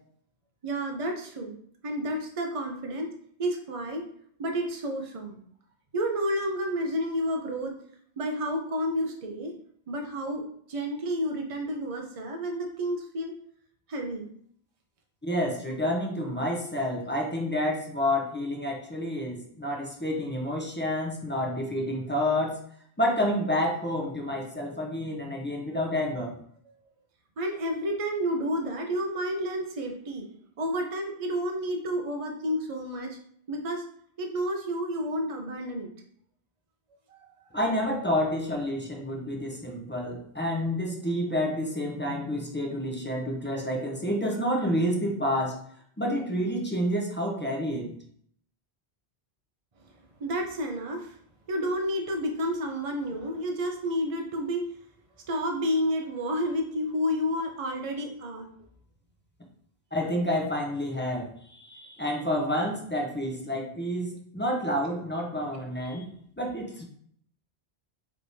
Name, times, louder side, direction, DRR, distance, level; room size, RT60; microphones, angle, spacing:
voice 1, 0.6-1.5 1.8-3.1 3.4-4.0 4.4-5.4 5.9-7.7 8.2-9.5 9.9-13.3 13.9-14.3 27.4-30.3 30.6-33.2 33.5-33.8 34.2-35.9 37.1-37.3 50.2-51.1 51.5-54.6 55.3-58.5, equal, 40° right, 2 dB, 0.7 m, -30 dB
voice 2, 15.2-22.6 23.0-26.3 37.5-45.6 46.0-47.9 59.9-66.1 66.4-66.8, equal, 15° left, -1 dB, 0.6 m, -29 dB
4.7 x 3.4 x 2.7 m, 0.63 s
omnidirectional pair, 1.1 m